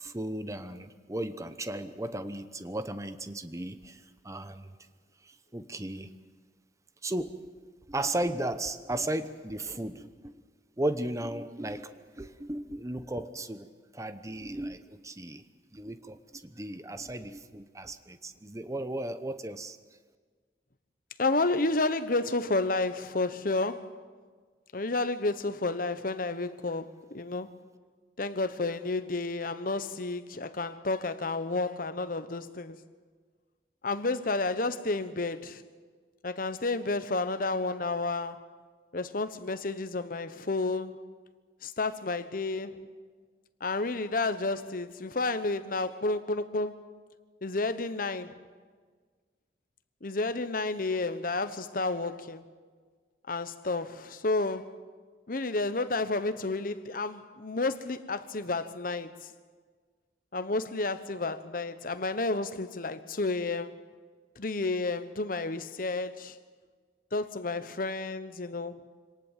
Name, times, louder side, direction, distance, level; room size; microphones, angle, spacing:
voice 1, 0.0-4.7 5.2-6.1 7.0-7.4 7.9-10.3 10.8-15.4 15.7-19.8, right 1 dB, 20° right, 0.9 m, -35 dB
voice 2, 21.2-23.8 24.7-27.5 28.2-32.8 33.8-35.6 36.2-38.4 38.9-40.9 41.6-42.8 43.6-46.7 47.4-48.3 50.0-52.4 53.3-54.7 55.3-59.1 60.3-63.8 64.4-66.4 67.1-68.8, left 3 dB, 50° left, 1.1 m, -31 dB
26.0 x 18.5 x 7.5 m
head